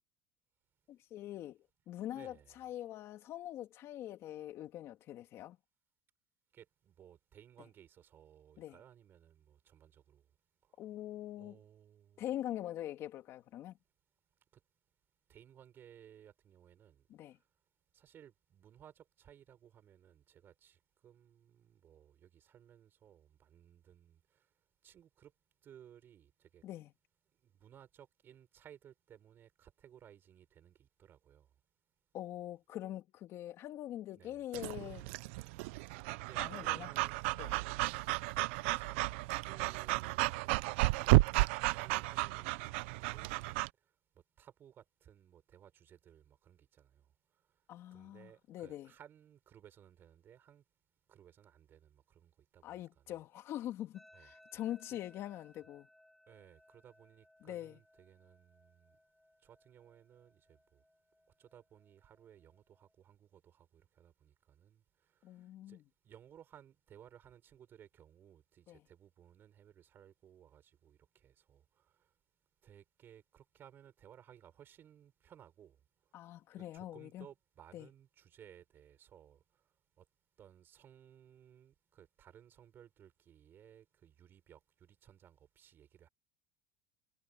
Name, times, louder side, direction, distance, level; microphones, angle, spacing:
voice 1, 0.9-1.6 1.9-5.6 8.6-8.8 10.8-11.6 12.2-13.8 17.1-17.4 26.6-26.9 32.1-35.1 36.4-36.9 37.3-37.5 47.7-48.9 52.6-55.9 57.4-57.8 65.2-65.8 68.7-68.8 76.1-77.3 77.7-77.9, left 13 dB, 45° left, 2.9 m, -44 dB
voice 2, 2.1-2.6 6.5-10.3 10.6-10.8 11.3-12.2 14.5-14.6 15.3-17.5 17.9-24.5 24.8-25.3 25.6-26.7 27.3-31.6 34.2-34.5 36.2-37.3 38.7-47.6 47.9-50.6 51.1-53.2 54.1-54.6 54.9-55.0 56.3-59.0 59.4-60.8 61.3-72.1 72.6-76.2 76.6-80.1 80.4-86.1, right 9 dB, 30° right, 6.6 m, -60 dB
Breathing / Dog, 34.5-43.7, right 22 dB, 75° right, 0.5 m, -33 dB
sound 1, 53.9-63.0, left 1 dB, 5° left, 7.1 m, -67 dB
supercardioid pair, 145°, 7 cm